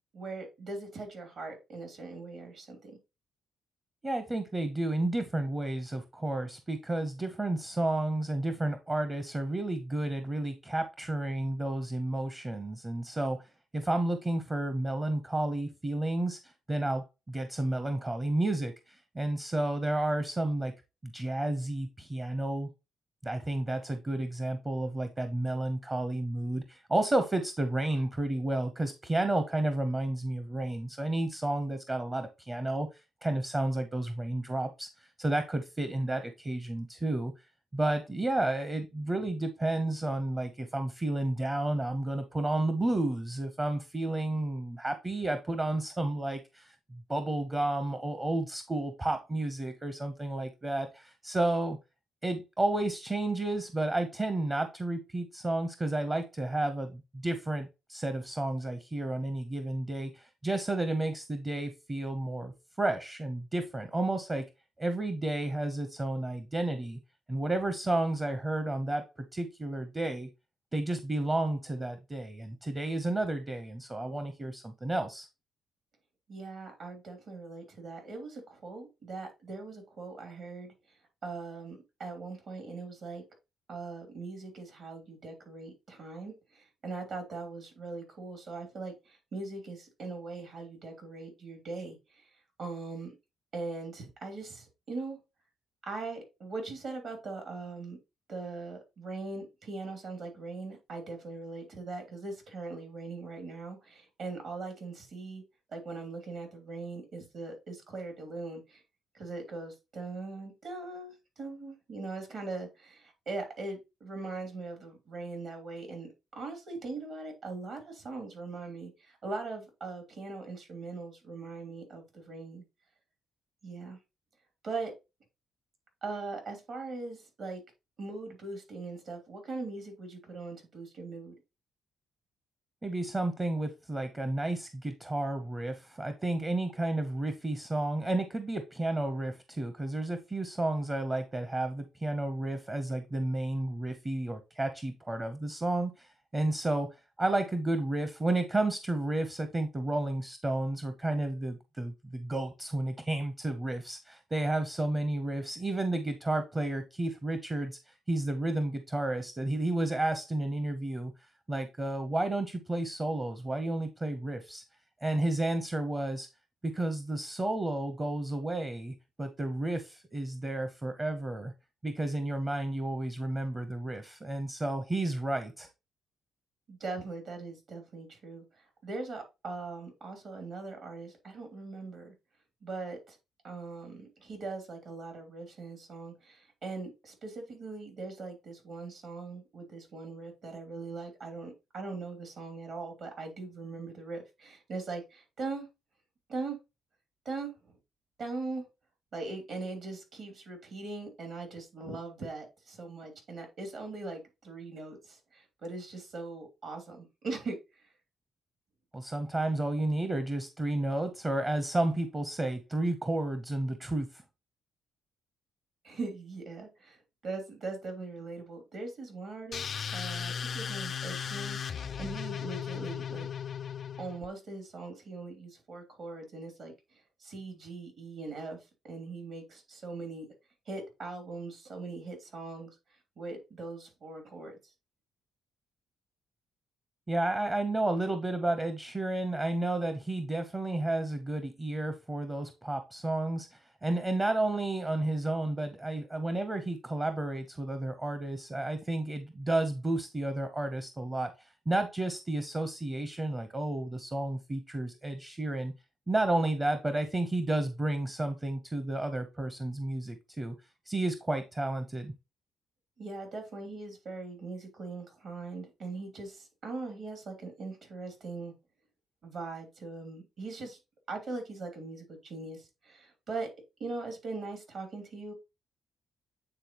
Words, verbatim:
Where does it touch your heart in a certain way or something? Yeah, I think they do in different ways, of course, because different songs and different artists are really good at really capturing those emotions. And so, if I'm looking for melancholy feelings, then I'll get some melancholy music. And so, there are some like jazzy piano. I think that's a good example of like that melancholy mood. Also fits the rain pretty well because piano kind of reminds me of rain. So any song that's got a lot of piano kind of sounds like those raindrops. So that could fit in that occasion too. But yeah, it really depends on like if I'm feeling down, I'm gonna put on the blues. If I'm feeling happy, I put on some like bubblegum o- old school pop music or something like that. So it always changes, but I tend not to repeat songs because I like to have a different set of songs I hear on any given day, just so that it makes the day feel more fresh and different. Almost like every day has its own identity, and whatever songs I heard on that particular day, they just belong to that day. And today is another day, and so I want to hear something else. Yeah, I definitely relate to that. It was a quote that there was a quote I heard um at one point, and it was like uh music is how you decorate time. And I thought that was really cool. So I feel like music is in a way how you decorate your day. Um and I just, you know, I what you said about the um the rain piano sounds like rain. I definitely relate to that because it's currently raining right now, and all I can see like when I'm looking at the rain is the is Claire de Lune because it goes dun dun dun. You know, it's kind of it. It reminds me of the rain in that way. And honestly, thinking about it, a lot of songs remind me. A lot of uh piano instrumentals remind me of the rain. Yeah, but uh, as far as like mood boosting and stuff, what kind of music would you put on to boost your mood? Maybe something with like a nice guitar riff. I think any kind of riffy song, and it could be a piano riff too, because there's a few songs I like that have the piano riff as like the main riffy or catchy part of the song. And so I like a good riff. When it comes to riffs, I think the Rolling Stones were kind of the, the, the goats when it came to riffs. They have so many riffs. Even the guitar player, Keith Richards, he's the rhythm guitarist, that he, he was asked in an interview like uh, why don't you play solos, why do you only play riffs? And his answer was because the solo goes away but the riff is there forever, because in your mind you always remember the riff. And so he's right. Definitely, that is definitely true. There's a um also another artist, I don't remember, but um he does like a lot of riffs in his song. And specifically there's like this one song with this one riff that I really like. I don't I don't know the song at all, but I do remember the riff. And it's like dun dun dun dun. Like it, and it just keeps repeating, and I just love that so much. And I- it's only like three notes, but it's just so awesome. Well, sometimes all you need are just three notes, or as some people say, three chords and the truth. Yeah, that's that's definitely relatable. There's this one artist, uh, I think his name's Ed Sheeran, and he legitimately like on most of his songs he only used four chords, and it's like C, G, E, and F, and he makes so many hit albums, so many hit songs with those four chords. Yeah, I, I know a little bit about Ed Sheeran. I know that he definitely has a good ear for those pop songs, and and not only on his own, but I whenever he collaborates with other artists, I I think it does boost the other artist a lot. Not just the association, like oh, the song features Ed Sheeran. Not only that, but I think he does bring something to the other person's music too. 'Cause he is quite talented. Yeah, definitely. He is very musically inclined, and he just, I don't know, he has like an interesting vibe to him. He's just, I feel like he's like a musical genius. But, you know, it's been nice talking to you.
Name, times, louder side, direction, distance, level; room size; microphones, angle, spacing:
voice 1, 0.1-3.0 76.3-80.7 81.2-83.2 83.7-92.3 92.6-93.1 93.5-95.2 95.8-98.0 98.3-105.4 105.7-108.8 109.1-122.6 123.6-124.0 124.6-124.9 126.0-127.6 128.0-131.3 176.7-182.1 182.6-183.2 183.4-195.7 196.3-196.6 197.2-197.8 198.2-198.6 199.1-207.9 215.8-223.3 224.0-230.3 230.7-232.7 233.2-234.6 263.0-268.5 269.2-270.8 271.1-273.5 273.8-275.3, right 3 dB, 60° right, 2.7 m, -41 dB
voice 2, 4.0-20.7 21.0-22.7 23.2-32.9 33.2-37.3 37.7-51.8 52.2-62.5 62.8-64.5 64.8-67.0 67.3-70.3 70.7-75.3 132.8-146.9 147.2-161.1 161.5-164.6 165.0-166.3 166.6-171.5 171.8-175.7 208.9-214.2 237.1-255.7 256.1-260.5 260.9-262.1, right 2 dB, 20° right, 0.9 m, -31 dB
sound 1, 219.5-224.3, left 7 dB, 50° left, 0.4 m, -36 dB
8.9 x 3.8 x 3.0 m
cardioid pair, 90°, 0 cm